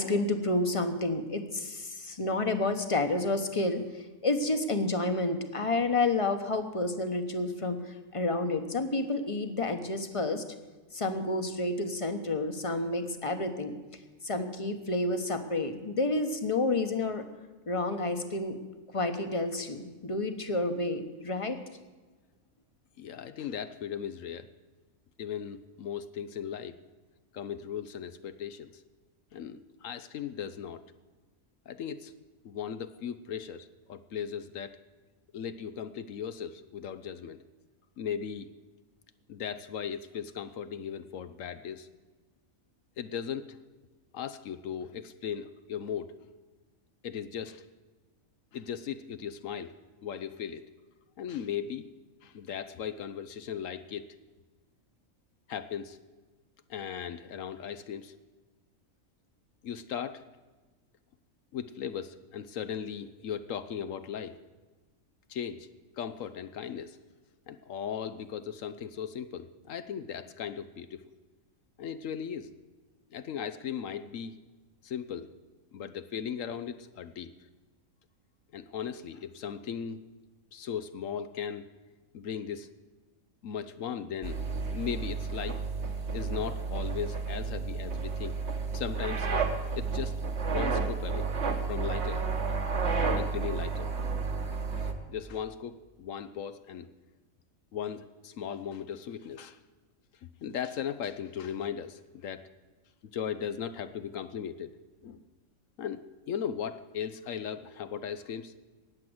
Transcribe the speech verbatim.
screen to prove something. It's not about status or skill, it's just enjoyment. And I love how personal rituals from around it. Some people eat the edges first, some go straight to the center, some mix everything, some keep flavors separate. There is no reason or wrong, ice cream quietly tells you. Do it your way, right? Yeah, I think that freedom is rare. Even most things in life come with rules and expectations. And ice cream does not. I think it's one of the few pressures or places that let you complete yourself without judgment. Maybe that's why it feels comforting even for bad days. It doesn't ask you to explain your mood. It is just it just sits with your smile while you feel it. And maybe that's why conversation like it happens and around ice creams. You start with flavors and suddenly you're talking about life, change, comfort and kindness, and all because of something so simple. I think that's kind of beautiful. And it really is. I think ice cream might be simple, but the feeling around it are deep. And honestly, if something so small can bring this much warmth, then maybe its life is not always as happy as we think. Sometimes it's just one scoop away from lighter and feeling lighter. Just one scoop, one pause, and one small moment of sweetness. And that's enough, I think, to remind us that joy does not have to be complimented. And you know what else I love about ice creams?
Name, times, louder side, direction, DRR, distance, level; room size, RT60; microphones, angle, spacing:
voice 1, 0.0-10.4 10.9-13.8 14.2-17.2 17.7-18.6 18.9-21.6, left 2 dB, 25° left, 7 dB, 1.0 m, -30 dB
voice 2, 23.0-24.5 25.2-26.8 27.3-28.8 29.3-30.8 31.7-32.1 32.4-34.8 35.3-37.4 38.0-38.5 39.3-41.9 43.0-43.6 44.1-46.1 47.0-47.6 48.5-49.7 50.0-50.7 51.2-51.9 52.2-54.1 55.5-56.0 56.7-58.1 59.6-60.2 61.5-64.4 65.3-65.7 66.0-67.0 67.5-71.1 71.8-72.5 73.1-74.4 74.8-75.3 75.7-77.3 78.5-80.0 80.5-81.7 82.1-82.7 83.4-84.4 84.7-85.6 86.1-88.4 88.7-89.3 89.8-90.2 90.5-91.3 91.7-92.2 93.1-93.9 94.8-96.9 97.7-99.6 100.2-102.5 103.0-104.8 105.0-105.2 105.8-108.5, left 8 dB, 70° left, 11 dB, 1.1 m, -37 dB
sound 1, 84.2-94.9, right 4 dB, 55° right, 1.6 m, -31 dB
19.0 x 7.6 x 7.8 m, 1.3 s
omnidirectional pair, 1.4 m